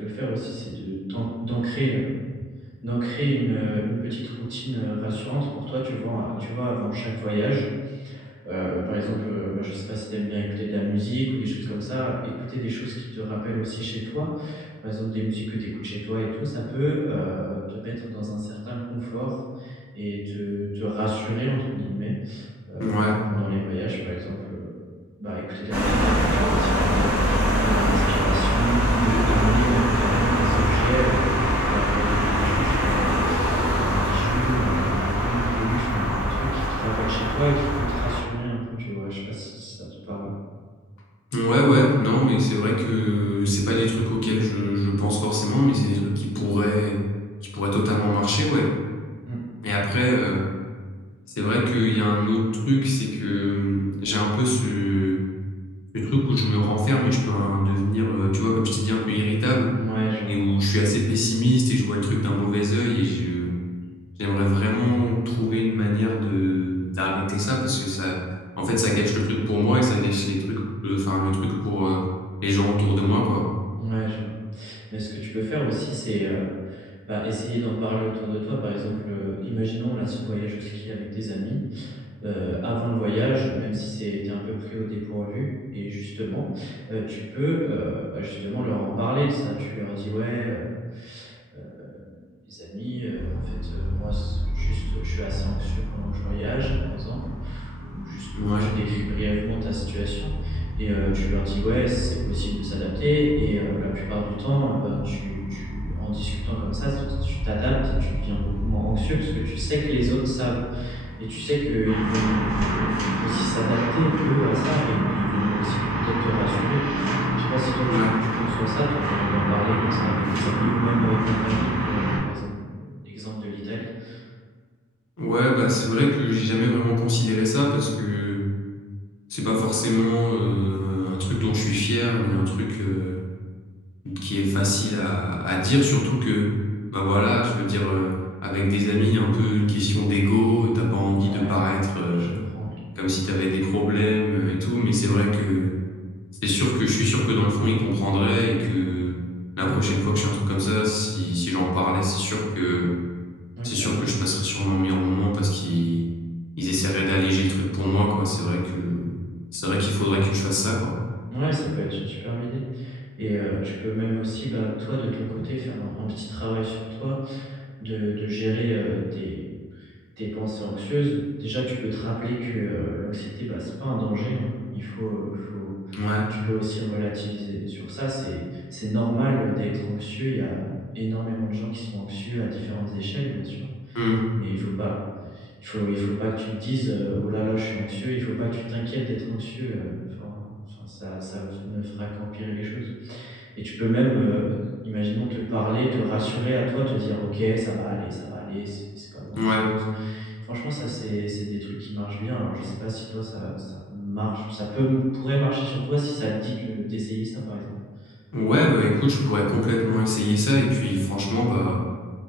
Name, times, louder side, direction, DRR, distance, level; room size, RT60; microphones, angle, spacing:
voice 1, 0.0-2.1 2.4-2.5 2.8-24.8 25.2-38.6 38.9-40.3 49.3-49.4 49.8-49.9 59.7-60.3 73.8-85.5 85.7-98.3 98.6-112.9 113.2-118.1 118.4-124.3 141.2-141.6 142.2-142.7 149.6-149.8 153.6-154.1 161.3-169.9 170.2-184.0 184.4-194.5 194.8-207.7 208.0-208.1, right 1 dB, 55° right, -7 dB, 0.9 m, -28 dB
voice 2, 22.8-23.2 41.3-47.0 47.5-48.7 49.6-50.4 51.4-55.2 55.9-59.8 60.3-63.6 64.2-68.2 68.6-72.0 72.4-73.5 98.3-98.8 117.9-118.1 125.2-128.4 129.3-133.2 134.0-136.5 136.9-138.1 138.4-142.4 143.0-145.7 146.4-149.2 149.6-153.0 153.6-156.1 156.6-159.2 159.5-161.0 175.9-176.3 183.9-184.2 199.4-199.7 208.3-211.8, left 1 dB, 65° left, -2 dB, 0.5 m, -22 dB
sound 1, 25.7-38.2, equal, 10° right, 0.5 m, -22 dB
sound 2, 93.2-112.8, equal, 85° left, 0.8 m, -29 dB
sound 3, 111.9-122.2, right 1 dB, 75° right, 0.6 m, -25 dB
2.4 x 2.1 x 2.3 m, 1.5 s
head